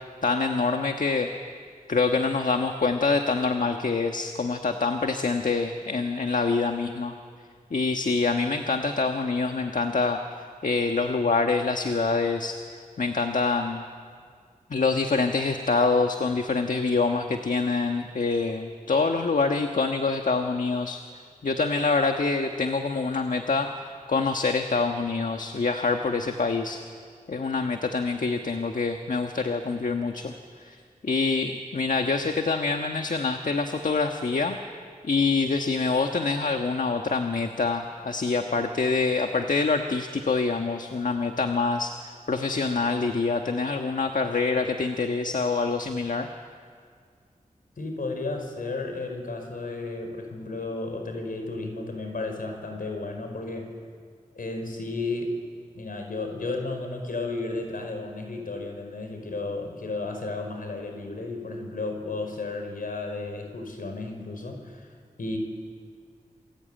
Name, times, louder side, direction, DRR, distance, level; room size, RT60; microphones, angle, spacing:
voice 1, 0.2-1.3 1.9-7.1 7.7-10.2 10.6-12.6 13.0-13.8 14.7-21.0 21.4-23.7 24.1-26.8 27.3-30.8 31.0-34.6 35.0-46.3, left 4 dB, 70° left, 4 dB, 1.4 m, -25 dB
voice 2, 47.8-53.7 54.3-55.4 55.7-64.9 65.2-65.4, left 3 dB, 85° left, 4 dB, 5.2 m, -33 dB
28.0 x 22.5 x 9.1 m, 2.1 s
wide cardioid pair, 100°, 14 cm